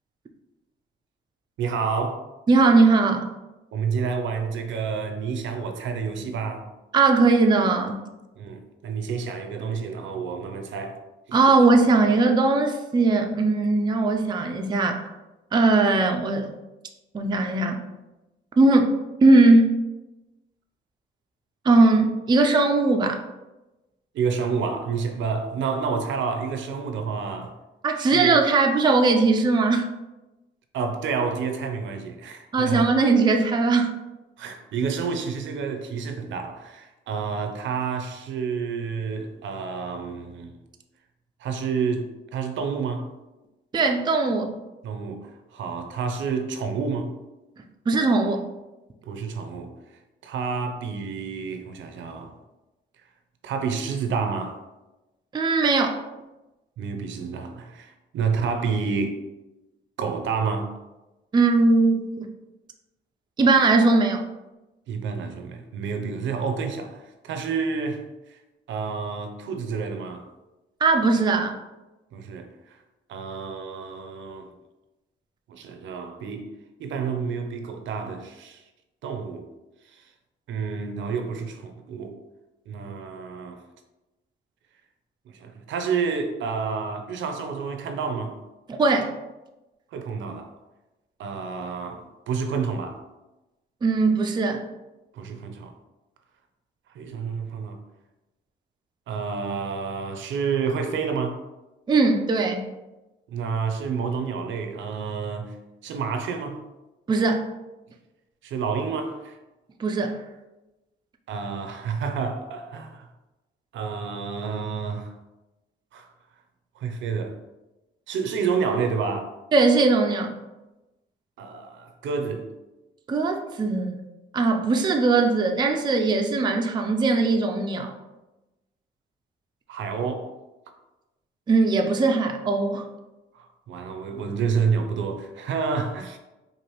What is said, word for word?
你好，你好，你好。我们今天来玩这个你想我猜的游戏吧。啊，可以的。嗯，那你先想一个东西，然后我慢慢猜。哦，我想一个东西，嗯，让我想一下，呃，我我想一下，嗯嗯嗯，一个生物吧。一个生物啊，你想不？那那我猜了一个生物的话啊，直接就猜，不需要我给提示吗？啊，对啊，我直接猜没关系。啊，行吧，那你直接猜吧。一个生物其实这个提示很大，呃，它是嗯，它是它是动物吗？对，动物。动物，好，它是宠物吗？不是宠物。不是宠物，它比我想想啊，它比狮子大吗？嗯，没有。没有比狮子大。那它比狗大吗？嗯，一般来说没有。一般来说没有，没有比狗最小哦更小。它是呃兔子之类的吗？啊，不是的。不是，嗯、我想想，比一般来说没有比狗大的是动物，嗯，然后又不是宠物，那我想想，它是呃日常生活中会看到的吗？会。会碰到的，呃，不是昆虫吧？嗯，不是。不是昆虫，日常中会碰到。呃，是会飞的吗？嗯，对。那是某种鸟类，呃，是麻雀吗？不是。是老鹰吗？不是。呃，呃，会飞的，是是一种鸟类对吧？对，是一种鸟。呃，鸽子，鸽子啊，不是鸽子，但是也是蛮常见的一种鸟。海鸥。嗯，也不是海鸥。完了，我我认识的鸟不多。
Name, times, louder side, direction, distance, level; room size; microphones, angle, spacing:
voice 1, 1.6-2.2 3.7-6.7 8.4-11.0 24.1-27.5 28.0-28.4 30.7-32.8 34.4-40.5 41.4-42.1 42.3-43.0 44.8-47.1 49.1-49.7 50.2-52.3 53.4-54.6 56.8-59.2 60.0-60.7 64.9-68.4 68.7-70.2 72.1-72.5 73.1-74.5 75.5-76.4 76.8-78.6 79.0-79.5 80.5-82.2 82.7-83.6 85.3-88.3 89.9-90.5 91.2-93.0 95.1-95.7 96.9-97.8 99.1-101.4 103.3-105.6 105.8-106.6 108.4-109.4 111.3-113.1 113.7-115.1 115.9-116.1 116.8-117.3 118.1-119.3 121.4-122.4 129.7-130.3 133.3-136.2, right 5 dB, 75° right, 0.6 m, -29 dB
voice 2, 2.5-3.3 6.9-8.0 11.3-15.1 15.5-16.5 17.1-17.8 18.6-18.9 19.2-19.8 21.6-23.2 27.8-29.9 32.5-33.9 43.7-44.6 47.9-48.4 55.3-56.0 61.3-62.3 63.4-64.2 70.8-71.6 88.7-89.1 93.8-94.7 101.9-102.7 107.1-107.5 109.8-110.2 119.5-120.3 123.1-124.0 124.3-127.9 131.5-132.9, right 3 dB, 20° right, 0.4 m, -20 dB
4.7 x 2.5 x 3.0 m
cardioid pair, 90°, 20 cm